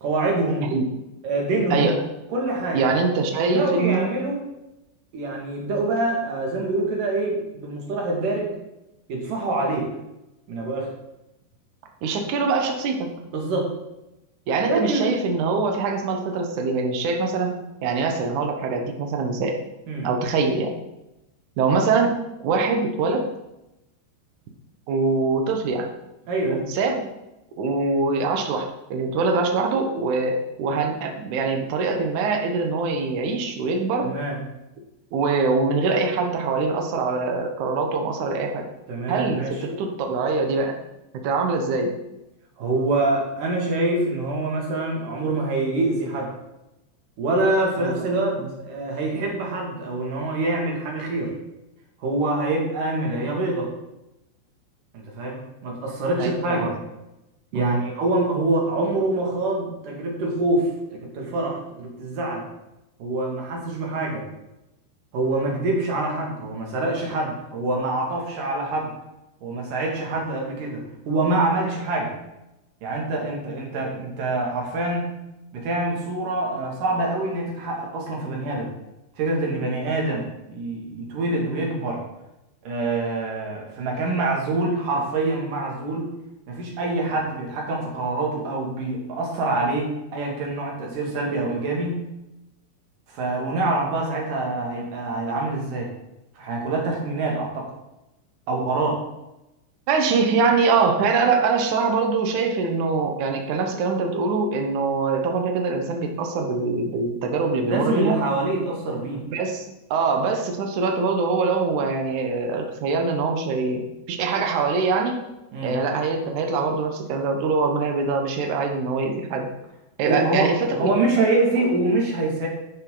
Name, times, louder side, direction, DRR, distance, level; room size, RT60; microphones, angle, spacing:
voice 1, 0.0-0.7 1.2-1.9 2.3-2.9 3.3-4.4 5.1-8.6 9.1-9.9 10.5-10.9 13.3-13.7 14.6-15.2 19.9-20.1 26.3-26.6 34.0-34.4 38.9-39.5 42.6-46.3 47.2-51.3 52.0-53.7 54.9-55.4 55.6-56.7 57.5-62.4 63.0-64.2 65.1-68.9 69.4-72.1 72.8-75.1 75.5-78.7 79.2-82.0 82.6-86.1 86.5-92.0 93.1-95.9 96.4-97.7 98.5-99.0 107.6-109.2 115.5-115.8 120.0-122.5, right 2 dB, 50° right, -1 dB, 3.4 m, -25 dB
voice 2, 2.7-4.1 12.0-13.1 14.5-17.5 17.8-19.6 20.0-20.7 21.6-22.1 22.4-23.3 24.9-25.9 26.4-27.0 27.6-34.1 35.1-38.7 39.1-40.7 41.2-41.9 47.8-47.9 48.4-48.5 56.2-56.7 57.5-57.8 99.9-108.2 109.3-113.8 114.1-115.2 115.6-119.5 120.0-120.9, right 4 dB, 90° right, 3 dB, 1.7 m, -23 dB
10.5 x 9.7 x 4.0 m, 0.92 s
omnidirectional pair, 5.4 m